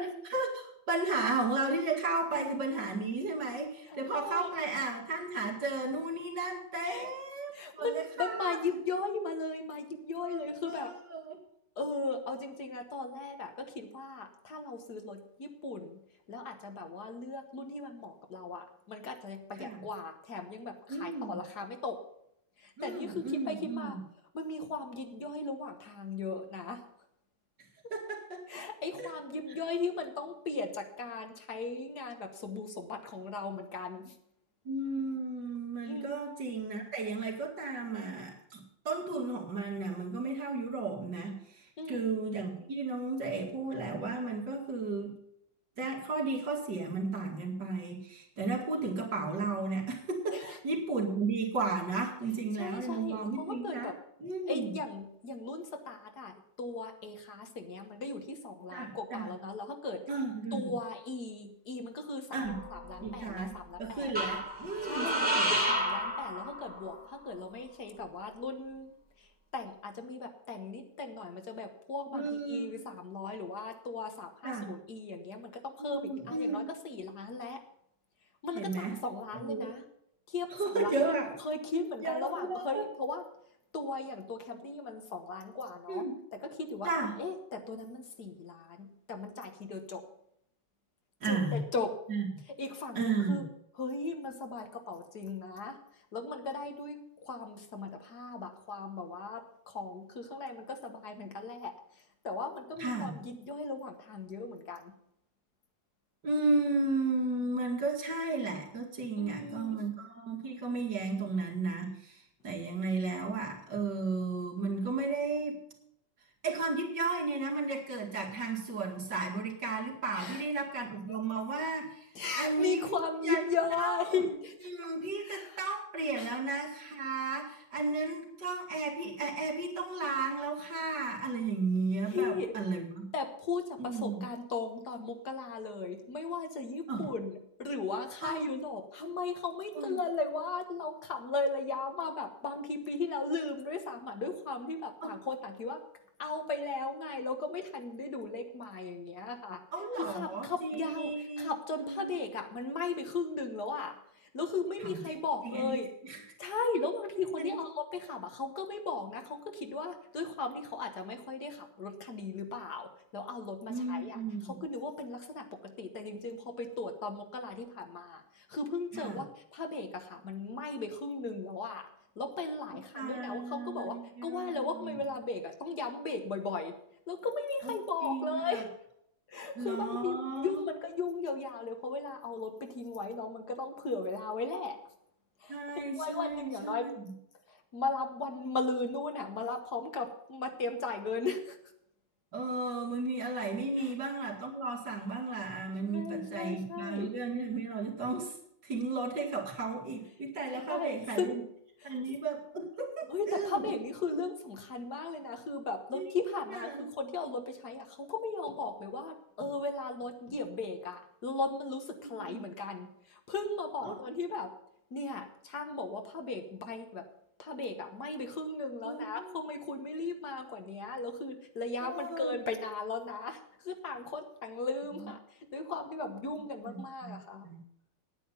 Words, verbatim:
ปัญหาของเราที่จะเข้าไปคือปัญหานี้ใช่ไหมแต่พอเข้าไปอ่ะท่านหาเจอนู่นนี่นั่นเต็มมันมันมายิบย่อยมาเลยมายิบย่อยเลยคือแบบเออเอาจริงๆนะตอนแรกอะก็คิดว่าถ้าเราซื้อรถญี่ปุ่นแล้วอาจจะแบบว่าเลือกรุ่นที่มันเหมาะกับเราอะมันก็อาจจะประหยัดกว่าแถมยังแบบขายต่อราคาไม่ตกแต่นี่คือคิดไปคิดมามันมีความยิบย่อยระหว่างทางเยอะนะไอความยิบย่อยที่มันต้องเปลี่ยนจากการใช้งานแบบสมบูรณ์สมบัติของเราเหมือนกันอืมมันก็จริงนะแต่ยังไงก็ตามอ่ะต้นทุนของมันเนี่ยมันก็ไม่เท่ายุโรปนะคืออย่างที่น้องเจเอพูดแหละว่ามันก็คือแต่ข้อดีข้อเสียมันต่างกันไปแต่ถ้าพูดถึงกระเป๋าเราเนี่ยญี่ปุ่นดีกว่านะจริงๆแล้วในมุมมองที่จริงนะไออย่างอย่างรุ่นสตาร์ทอะตัว A class อย่างเงี้ยมันก็อยู่ที่สองล้านกว่าแล้วนะแล้วถ้าเกิดตัว E E มันก็คือสามสามล้านแปดนะสามล้านแปดใช่สามล้านแปดแล้วถ้าเกิดบวกถ้าเกิดเราไม่ใช้แบบว่ารุ่นแต่งอาจจะมีแบบแต่งนิดแต่งหน่อยมันจะแบบพวกบางที E สามร้อยหรือว่าตัวสามห้าศูนย์ E อย่างเงี้ยมันก็ต้องเพิ่มอีกอ่ะอย่างน้อยก็สี่ล้านแล้วมันก็ต่างสองล้านเลยนะเทียบสองล้านเคยคิดเหมือนกันระหว่างเคยเพราะว่าตัวอย่างตัวแคมรี่มันสองล้านกว่าเนาะแต่ก็คิดอยู่ว่าเอ๊ะแต่ตัวนั้นมันสี่ล้านแต่มันจ่ายทีเดียวจบแต่จบอีกฝั่งคือเฮ้ยมันสบายกระเป๋าจริงนะแล้วมันก็ได้ด้วยความสมรรถภาพอะความแบบว่าของคือข้างในมันก็สบายเหมือนกันแหละแต่ว่ามันก็มีความยิบย่อยระหว่างทางเยอะเหมือนกันอืมมันก็ใช่แหละก็จริงอ่ะก็มันก็พี่ก็ไม่แย้งตรงนั้นนะแต่ยังไงแล้วอ่ะเออมันก็ไม่ได้ไอความยิบย่อยเนี่ยนะมันจะเกิดจากทางส่วนสายบริการหรือเปล่าที่ได้รับการอบรมมาว่าอันมีนี้ความยิบย่อยอืมพี่จะต้องเปลี่ยนแล้วนะคะอันนั้นช่องแอร์พี่แอร์แอร์พี่ต้องล้างแล้วค่ะอะไรอย่างเงี้ยแบพี่บอะไรวะแต่พูดจากอืประสบการมณ์ตรงตอนมกราเลย ไม่ว่าจะญี่อ่ะปุ่น หรือว่าค่ายยุโรปทำไมเขาไม่อืเตือนมเลยว่าเราขับเลยระยะมาแบบบางทีปีที่แล้วลืมด้วยซ้ำอ่ะด้วยความที่แบบต่างคนต่างคิดว่าเอาไปแล้วไงแล้วก็ไม่ทันได้ดูเลขไมล์อย่างเงี้ยค่ะอ๋อเหรคืออขับขับจริยาวงขับจนผ้าเบรกอ่ะมันไหม้ไปครึ่งหนึ่งแล้วอ่ะแล้วคือไม่มีใครบอกจริงอัเลนยนี้ใช่แล้วบางทีคนอันที่นี้เอารถไปขับอ่ะเขาก็ไม่บอกนะเขาก็คิดว่าด้วยความที่เขาอาจจะไม่ค่อยได้ขับรถคันนี้หรือเปล่าแล้วเอารถอืมาใช้อ่ะเขาก็มนึกว่าเป็นลักษณะปกติแต่จริงๆพอไปตรวจตอนมกราที่ผ่านมา คือเพิ่งเจอว่าค่ะผ้าเบรกอะค่ะ มันไหม้ไปครึ่งหนึ่งแล้วอะแล้วเป็นหลายคันตาด้วยนะว่าเขาก็บอกว่าก็ว่าแล้วว่าทำไมเวลาเบรกอะต้องย้ำเบรกบ่อยๆแล้วก็ไม่มีใครบอจริกงเลย อ่ะคือบางทีเนายุ่งมันก็ยุ่งยาวๆเลยเพราะเวลาเอารถไปทิ้งไว้เนาะมันก็ต้องเผื่อเวลาไว้แหละใช่ทิ้งไว้ใช่วันหนึ่งอย่างน้อย ใช่มารับวันมะรืนนู่นอะมารับพร้อมกับมาเตรียมจ่ายเงิน เออมันมีอะไรไม่มีบ้างล่ะต้องรอสั่งบ้างล่ะมันมีใช่ปัจจัใช่ยอีกใช่บางเรื่องที่ทำให้เราจะต้องทิ้งรถให้กับเขาอีกวิจัยแล้วผ้าใช่เบรกหายซึ่ง ไปอันนี้แบบ เฮ้ยแต่ผ้าเบรกนี่คือเรื่องสำคัญมากเลยนะคือแบบรจถริที่งผ่านมาคือคนที่เอารถไปใช้อ่ะเขาก็ไม่ยอมบอกเลยว่าเออเวลารถเหยียบเบรกอ่ะรถมันรู้สึกถลายเหมือนกันเพิ่งมาบอกตอนที่แบบเนี่ยช่างบอกว่าผ้าเบรกใบแบบผ้าเบรกอ่ะไหม้ไปครึ่งหนึ่งแล้วนะทำไมคุณไม่รีบมากว่านี้แล้วคือระยะมันเกินไปนานแล้วนะคือต่างคนต่างลืมค่ะด้วยความที่แบบยุ่งกันมากๆอะค่ะ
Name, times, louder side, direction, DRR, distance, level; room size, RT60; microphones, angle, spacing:
voice 1, 0.0-8.8 10.2-11.4 19.6-19.8 20.9-21.4 22.8-24.0 27.9-28.4 29.0-29.1 34.6-38.6 38.8-45.2 45.8-53.9 54.2-54.7 58.7-59.3 60.1-60.7 62.3-62.6 63.0-63.5 63.8-65.6 72.1-72.8 74.4-74.7 75.8-76.7 78.5-78.9 79.3-79.8 80.5-81.4 82.0-82.9 85.9-86.2 86.8-87.2 91.2-91.6 92.1-92.3 92.9-93.4 102.8-103.2 106.2-115.6 116.4-122.1 122.4-122.8 123.2-123.4 123.8-124.0 124.6-133.0 133.8-134.2 136.9-137.1 138.2-138.4 139.8-140.0 145.0-145.1 149.7-151.5 151.8-152.2 154.8-155.0 155.4-155.8 157.4-157.6 163.7-164.6 168.9-169.2 172.9-175.0 177.6-177.7 178.0-178.6 179.6-180.6 185.5-187.1 192.3-198.3 198.6-201.4 201.8-203.6 205.9-206.1 206.5-206.8 212.3-212.4 213.8-214.0 218.8-219.3 221.8-222.3 226.6-227.2 227.4-227.6, right 3 dB, 65° right, -1 dB, 2.8 m, -34 dB
voice 2, 3.9-4.5 6.8-7.1 7.5-10.9 11.8-16.0 16.3-22.0 22.6-24.0 24.3-26.8 28.5-34.1 35.8-36.2 41.8-42.1 50.3-50.6 52.6-54.0 54.5-60.0 60.5-62.4 62.7-64.1 64.8-69.3 69.5-77.6 78.4-79.8 80.3-83.2 83.7-86.0 86.3-86.9 87.2-90.0 91.3-92.0 92.6-93.5 93.8-95.8 96.1-101.7 102.2-104.9 109.2-109.8 120.1-120.5 121.1-121.2 122.1-124.5 125.2-125.6 126.1-126.3 132.0-132.5 133.1-145.8 146.2-149.6 150.0-155.9 156.4-164.2 164.5-169.3 169.5-171.9 172.2-176.7 177.1-178.7 179.3-184.8 185.4-186.9 187.5-191.6 193.8-193.9 195.7-197.2 200.5-201.4 201.8-201.9 203.1-214.5 214.9-217.1 217.4-225.2 225.5-227.5, left 3 dB, 60° left, 6 dB, 1.8 m, -37 dB
sound 1, 62.4-63.3 64.1-67.0, equal, 5° right, 2.8 m, -31 dB
9.7 x 9.2 x 7.0 m, 0.74 s
omnidirectional pair, 2.0 m